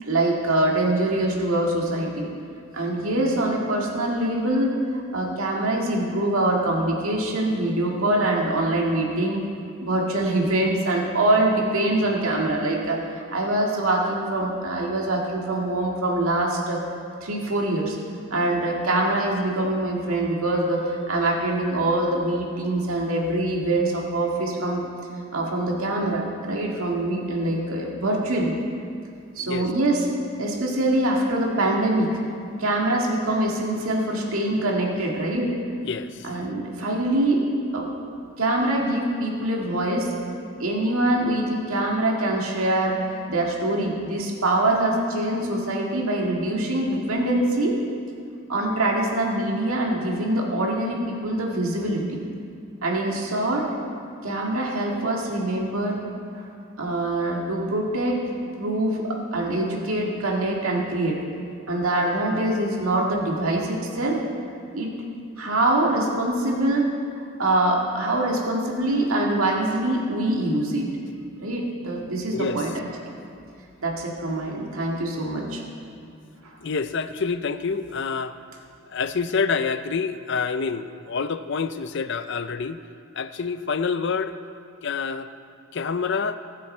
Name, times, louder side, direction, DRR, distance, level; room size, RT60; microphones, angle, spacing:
voice 1, 0.0-2.3 2.7-9.4 9.8-13.0 13.3-16.8 17.2-18.0 18.3-24.9 25.3-28.6 29.4-30.1 30.4-32.1 32.6-35.6 36.2-37.4 37.7-37.9 38.4-40.1 40.6-43.0 43.3-47.8 48.5-52.2 52.8-53.7 54.2-56.0 56.4-56.5 56.8-58.3 58.6-61.2 61.7-64.2 64.7-64.9 65.4-66.9 67.4-70.9 71.4-72.8 73.8-75.6, right 1 dB, 80° right, -1 dB, 1.9 m, -24 dB
voice 2, 35.8-36.3 72.3-72.6 76.6-78.4 78.9-82.8 83.2-84.4 84.8-85.3 85.7-86.4, left 5 dB, 55° left, 11 dB, 0.5 m, -27 dB
21.5 x 7.6 x 4.4 m, 2.4 s
head